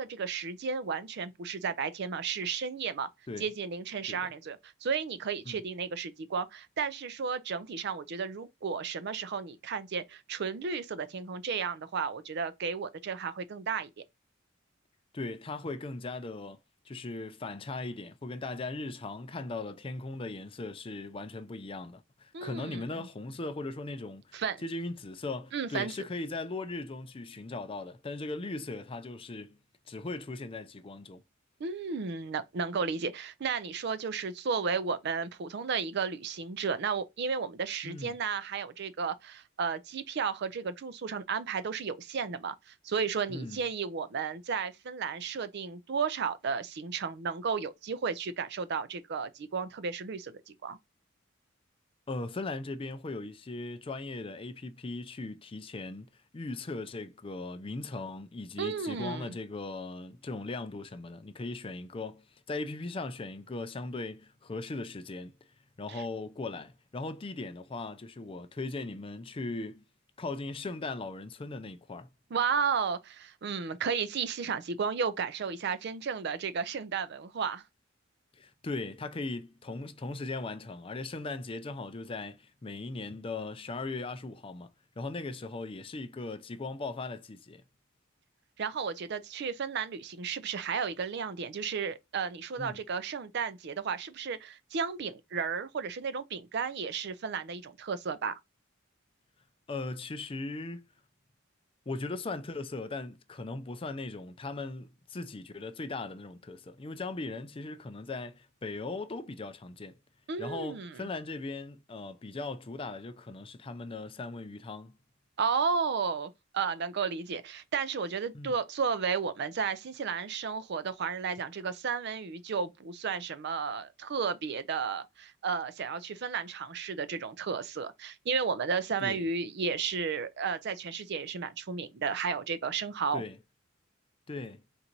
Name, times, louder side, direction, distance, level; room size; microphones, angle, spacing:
voice 1, 0.0-3.1 3.4-13.9 22.3-23.1 24.3-24.6 25.5-25.9 31.6-42.5 42.8-50.8 58.6-59.2 65.9-66.0 72.3-77.6 88.6-98.4 110.3-111.1 115.4-133.2, right 5 dB, 55° right, 0.4 m, -33 dB
voice 2, 15.1-16.6 16.9-29.6 29.9-31.2 37.8-38.1 43.3-43.6 52.1-65.3 65.8-69.8 70.2-72.1 78.4-84.7 85.0-87.6 92.6-92.8 99.7-100.8 101.9-109.9 110.4-114.9 118.3-118.5 129.0-129.2 133.1-133.4 134.3-134.6, left 3 dB, 25° left, 0.5 m, -38 dB
4.0 x 2.6 x 4.4 m
head